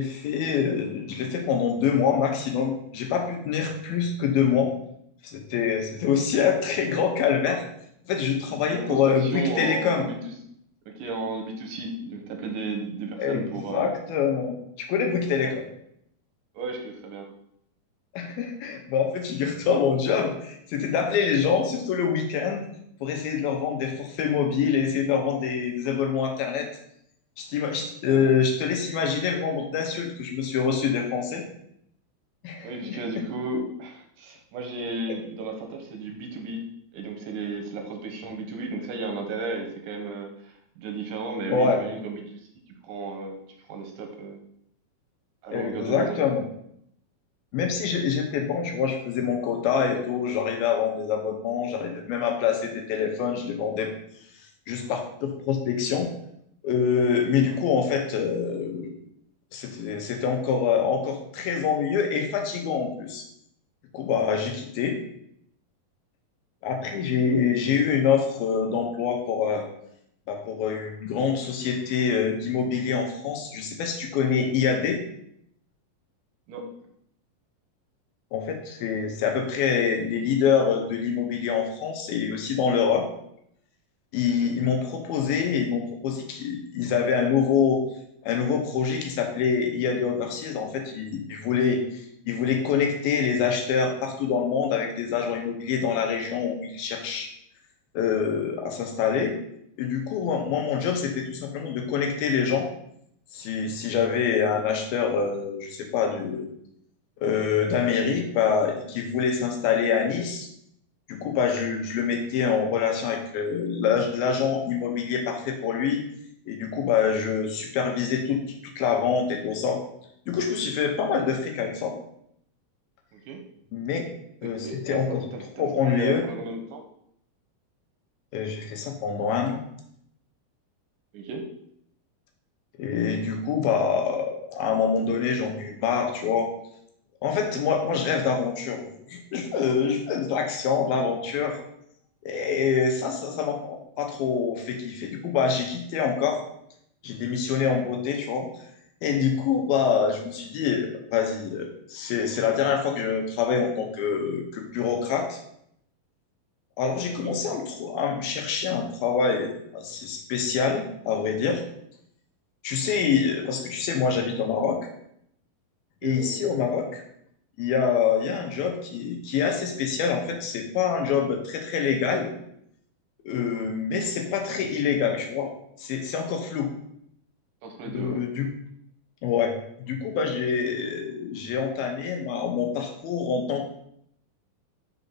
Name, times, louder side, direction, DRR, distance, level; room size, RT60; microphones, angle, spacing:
voice 1, 0.0-4.7 5.2-7.6 8.1-10.1 13.2-14.5 14.9-15.7 18.1-22.7 23.0-26.7 27.4-31.4 32.4-33.0 41.5-41.8 45.5-46.5 47.5-53.9 54.7-56.1 56.6-58.9 59.5-63.3 63.9-65.0 66.6-69.7 70.3-75.0 78.3-83.1 84.1-87.8 88.2-97.3 97.9-99.3 99.8-102.7 103.3-106.5 107.2-110.5 111.1-116.0 116.5-119.8 120.3-122.0 123.7-124.1 124.4-125.2 125.6-126.3 128.3-129.6 132.8-136.5 137.2-141.6 142.3-146.4 147.0-148.5 149.0-155.4 156.8-161.6 162.6-164.8 166.0-167.0 167.6-172.3 173.3-175.5 175.8-176.7 177.9-178.5 179.2-179.5 179.8-183.6, left 6 dB, 80° left, 3 dB, 2.7 m, -25 dB
voice 2, 8.7-10.3 11.0-14.0 15.4-15.6 16.5-17.3 28.1-28.4 32.6-36.6 36.9-42.2 42.8-43.4 43.7-44.4 45.4-46.2 57.5-57.6 67.2-67.3 76.5-76.7 84.4-84.5 123.1-123.4 124.4-126.8 131.1-131.4 157.1-157.4 166.0-166.5 177.6-178.2, right 3 dB, 70° right, 3 dB, 2.1 m, -34 dB
6.3 x 4.0 x 5.7 m, 0.71 s
omnidirectional pair, 4.4 m